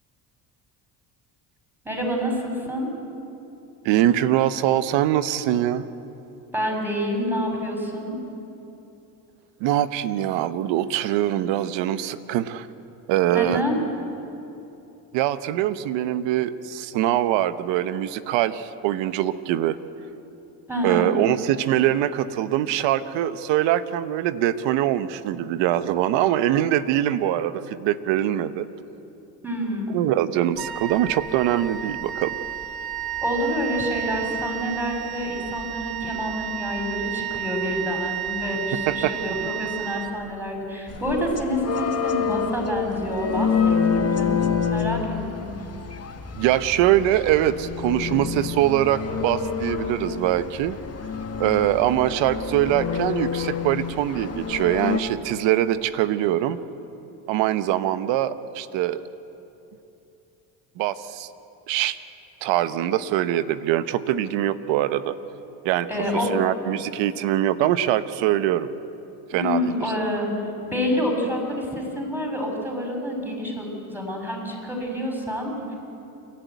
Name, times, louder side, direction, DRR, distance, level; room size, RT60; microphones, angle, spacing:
voice 1, 1.8-2.9 6.5-8.2 13.3-13.8 20.7-21.2 29.4-30.0 33.2-44.4 44.7-45.5 65.9-66.3 69.3-70.3 70.6-75.7, left 1 dB, 5° right, 1 dB, 6.4 m, -27 dB
voice 2, 3.8-5.8 9.6-12.7 13.1-13.6 15.1-19.8 20.8-28.7 29.9-32.4 38.9-39.5 46.3-50.8 51.4-56.6 57.3-59.0 60.8-61.3 61.7-62.0 62.4-65.1 65.6-68.7 69.3-69.8, right 12 dB, 80° right, 13 dB, 1.0 m, -23 dB
Wind instrument woodwind instrument, 30.6-40.7, right 12 dB, 55° right, 1.4 m, -32 dB
sound 1, 40.9-55.0, left 6 dB, 35° left, 1.8 m, -28 dB
29.0 x 12.5 x 9.3 m, 2.9 s
supercardioid pair, 80°, 44 cm